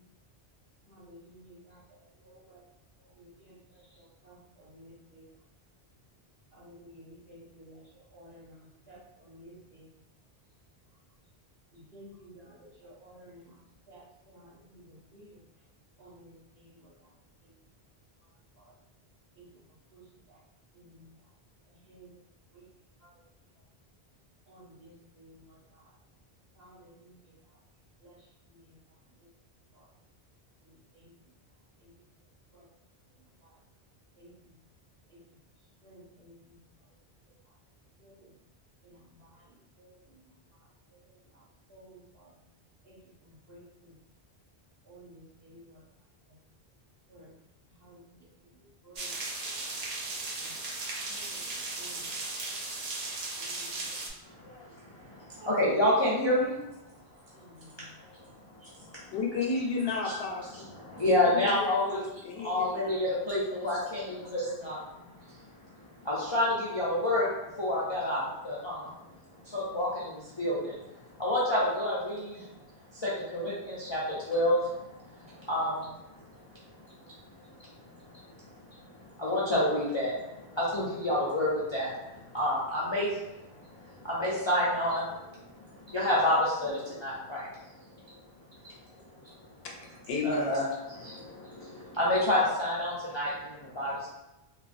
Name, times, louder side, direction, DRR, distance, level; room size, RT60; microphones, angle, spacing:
voice 1, 0.9-1.8 2.1-2.6 3.0-5.2 6.5-9.9 11.7-15.4 16.0-17.1 17.4-17.5 18.6-18.7 19.3-19.5 19.9-20.4 20.7-21.1 21.7-22.1 22.5-22.6 23.0-23.2 24.5-25.9 26.5-27.3 28.0-28.8 29.2-29.3 29.7-29.9 30.6-31.1 31.8-31.9 32.5-32.7 33.2-33.6 34.2-34.5 35.1-35.4 35.8-36.6 38.0-38.4 38.8-42.5 42.8-43.9 44.8-45.8 46.2-46.4 47.1-47.3 47.7-49.2 50.4-50.5 50.9-52.3 53.3-54.5 55.1-55.2 57.3-58.3, right 1 dB, 70° right, -10 dB, 1.5 m, -55 dB
sound 1, 49.0-54.1, right 2 dB, 50° right, 0.5 m, -36 dB
voice 2, 54.3-56.5 58.2-58.3 58.6-59.1 60.0-60.1 60.8-62.0 62.4-64.8 66.0-68.9 69.4-72.5 72.9-75.9 77.1-77.2 77.6-77.7 78.2-78.3 79.2-83.2 83.4-85.4 85.7-87.5 90.2-94.1, left 1 dB, 35° left, -8 dB, 0.5 m, -29 dB
voice 3, 59.1-60.7 61.2-62.5 89.6-89.8 90.1-90.7, left 4 dB, 75° left, 1 dB, 0.8 m, -33 dB
3.3 x 2.2 x 2.5 m, 0.93 s
omnidirectional pair, 1.1 m